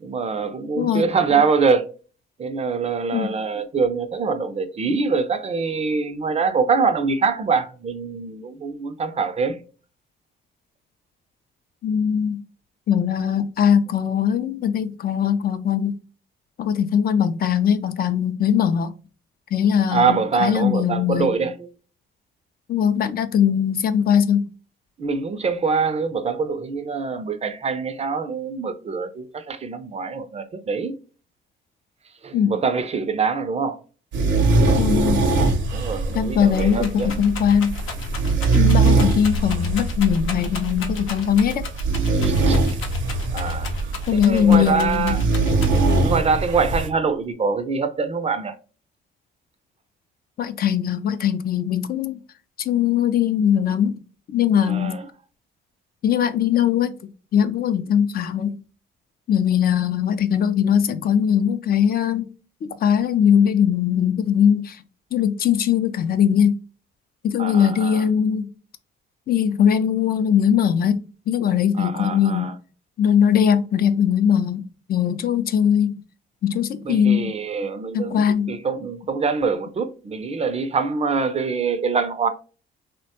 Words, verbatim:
nhưng mà cũng, cũng chưa tham gia bao giờ, nên là là, là, là thường là các cái hoạt động giải trí rồi các cái ngoài ra có các hoạt động gì khác không bạn, mình cũng, cũng muốn tham khảo thêm. Ừm, kiểu là à có ở đây có có có họ có thể tham quan bảo tàng ấy, bảo tàng mới mở, thế là À, bảo khá tàng là có bảo nhiều tàng quân người. đội đấy. Đúng rồi, bạn đã từng xem qua chưa? Mình cũng xem qua cái bảo tàng quân đội, hình như là mới khánh thành hay sao ấy, mở cửa thì chắc là từ năm ngoái hoặc là trước đấy. Ừ, Bảo tàng lịch sử Việt Nam này đúng không? đúng rồi, đúng rồi. Đúng rồi, mình Tham nghĩ vào là đấy cũng thì hấp có thể dẫn. tham quan. Ừ, bạn có thể đi khoảng mất nửa ngày thì mình có thể tham quan hết đấy. À, Sau thế đấy thì ngoài nhiều. ra ngoài ra thì ngoại thành Hà Nội thì có cái gì hấp dẫn không bạn nhỉ? Ngoại thành à, ngoại thành thì mình cũng chưa đi nhiều lắm, nhưng mà À, nếu như bạn đi lâu ấy thì bạn cũng có thể tham khảo, bởi vì là ngoại thành Hà Nội thì nó sẽ có nhiều những cái uh, khá là nhiều địa điểm mình có thể đi du lịch chill chill với cả gia đình nha. Ví dụ à, như là đi à, um, đi Grand World nó mới mở ấy, ví dụ ở đấy à, thì có nhiều, à, à. nó nó đẹp, nó đẹp nó mới mở, nhiều chỗ chơi, nhiều chỗ check Mình thì in, mình tham thích quan. cái không không gian mở một chút, mình nghĩ là đi thăm ờ, cái cái làng Hoa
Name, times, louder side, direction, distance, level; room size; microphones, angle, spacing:
voice 1, 0.0-1.9 2.4-9.6 19.9-21.7 25.0-30.9 32.2-33.8 35.7-37.2 38.3-38.6 42.1-42.7 43.3-43.7 44.1-45.3 46.0-48.6 54.6-55.1 67.4-68.1 71.7-72.6 76.8-78.2 78.5-82.3, right 5 dB, 30° right, 0.4 m, -24 dB
voice 2, 11.8-12.4 12.9-16.0 16.6-18.9 19.5-21.3 22.7-24.5 32.3-32.5 34.8-35.3 36.1-37.7 38.5-41.6 44.1-45.2 50.4-52.2 52.7-53.9 54.3-55.0 56.0-56.9 57.3-58.6 59.3-62.3 62.6-64.8 65.1-66.6 67.2-68.5 69.3-71.0 71.3-72.5 73.0-74.6 74.9-75.9 76.4-77.3 77.9-78.6, left 8 dB, 50° left, 0.4 m, -20 dB
sound 1, 34.1-46.9, right 3 dB, 70° right, 0.7 m, -22 dB
Rattle, 36.1-46.1 46.7-47.3, left 4 dB, 90° left, 0.7 m, -36 dB
2.9 x 2.1 x 2.8 m
cardioid pair, 90°, 20 cm